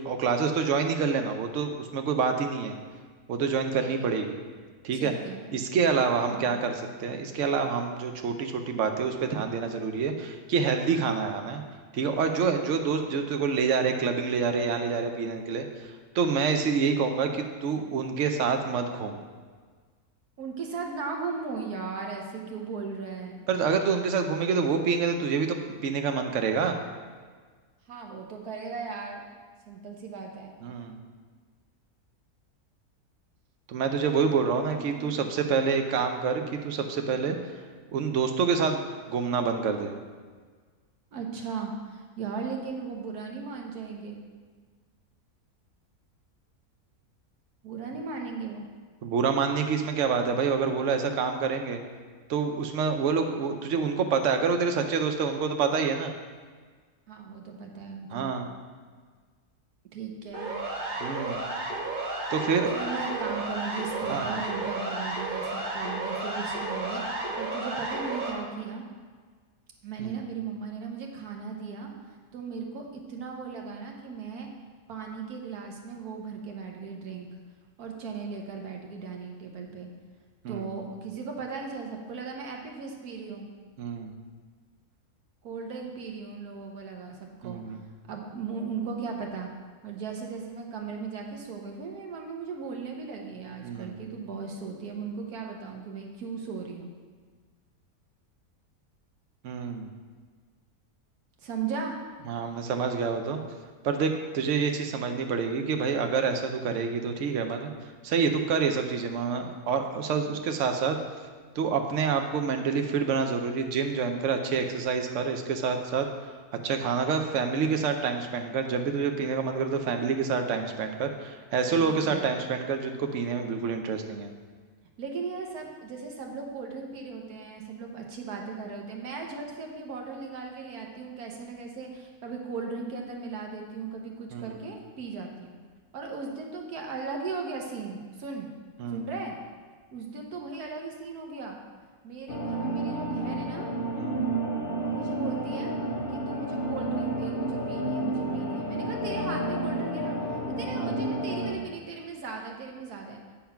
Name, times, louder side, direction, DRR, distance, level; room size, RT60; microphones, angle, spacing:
voice 1, 0.0-2.8 3.3-4.4 4.8-5.1 5.5-11.6 11.9-19.2 23.5-26.8 30.6-31.0 33.7-37.4 37.9-40.0 49.0-51.8 52.3-56.1 58.1-58.5 61.0-61.4 62.3-62.7 64.1-64.4 70.0-70.1 80.4-80.7 83.8-84.1 87.4-87.8 93.6-93.9 99.4-99.9 102.3-103.4 103.8-107.7 108.0-111.0 111.6-116.1 116.6-124.3 134.3-134.6 138.8-139.1 144.0-144.3 148.7-148.9 150.8-151.0, right 5 dB, 60° right, 5 dB, 0.9 m, -27 dB
voice 2, 3.8-4.2 4.9-5.5 6.3-6.5 13.0-13.2 20.4-23.5 27.9-29.3 29.7-30.5 34.7-35.2 41.1-44.2 47.6-48.7 57.1-58.4 59.9-60.6 62.7-68.8 69.8-71.9 72.3-74.5 74.9-77.3 77.8-79.9 80.5-83.5 85.4-87.7 88.1-89.5 89.8-96.9 101.4-101.9 121.8-122.3 125.0-135.6 135.9-138.5 138.9-139.3 139.9-141.6 142.0-143.7 144.8-145.7 146.1-153.2, right 5 dB, 80° right, 1 dB, 1.5 m, -37 dB
Siren, 60.3-68.3, right 2 dB, 35° right, 1.4 m, -32 dB
sound 1, 142.3-151.5, right 2 dB, 45° left, 0.9 m, -30 dB
8.6 x 3.8 x 5.7 m, 1.5 s
omnidirectional pair, 1.6 m